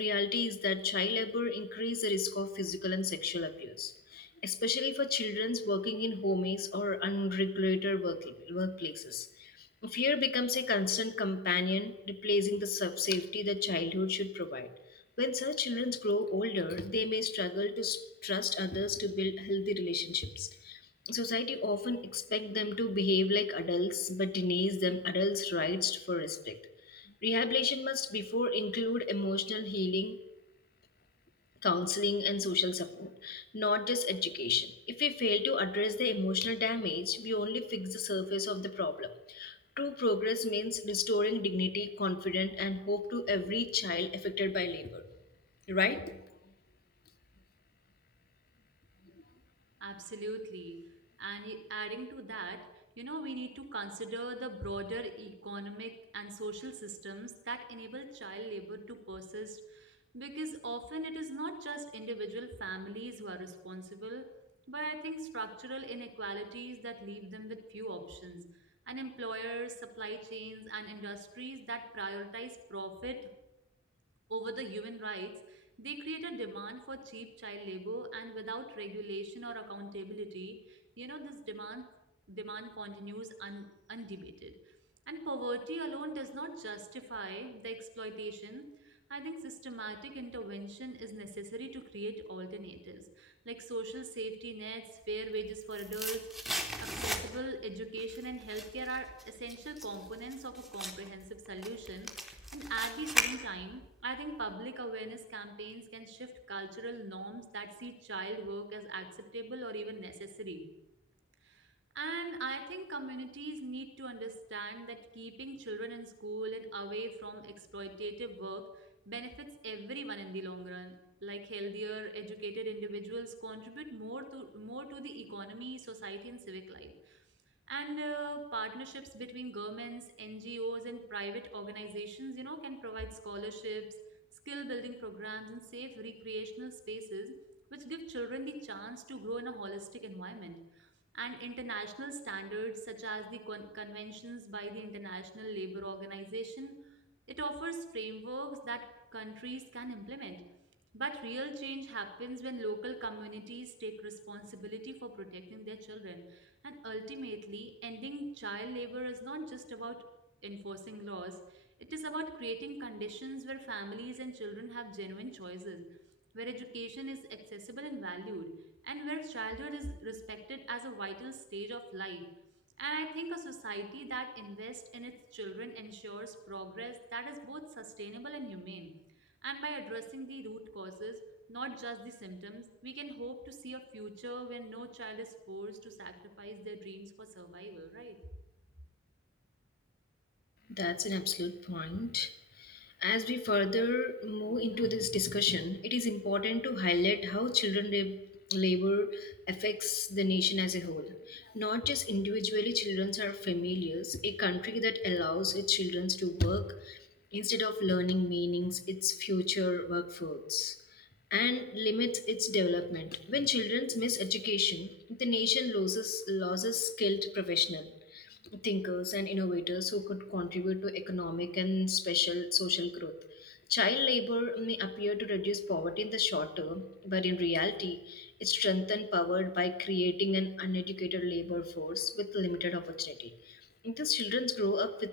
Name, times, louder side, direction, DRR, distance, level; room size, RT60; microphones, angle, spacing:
voice 1, 0.0-14.7 15.2-20.8 21.1-26.6 26.9-30.2 31.6-45.0 45.7-46.2 49.1-49.2 190.7-192.3 192.6-198.2 198.5-207.0 207.3-211.0 211.3-235.1, left 3 dB, 50° left, 9 dB, 2.7 m, -32 dB
voice 2, 49.8-50.8 51.2-52.6 53.0-64.2 64.7-68.4 68.9-73.2 74.3-81.8 82.3-84.5 85.1-96.2 96.8-109.1 109.3-110.7 111.4-111.7 111.9-120.9 121.2-127.2 127.7-133.9 134.4-137.3 137.7-140.9 141.1-146.7 147.3-148.8 149.1-150.4 150.9-160.0 160.4-161.6 161.9-165.8 166.3-168.5 168.8-172.2 172.8-178.9 179.4-181.2 181.5-188.2, right 2 dB, 75° right, 8 dB, 5.1 m, -41 dB
sound 1, 95.2-97.6 98.0-103.9 104.2-104.3, equal, ahead, 4.1 m, -38 dB
27.0 x 21.0 x 9.7 m, 0.90 s
head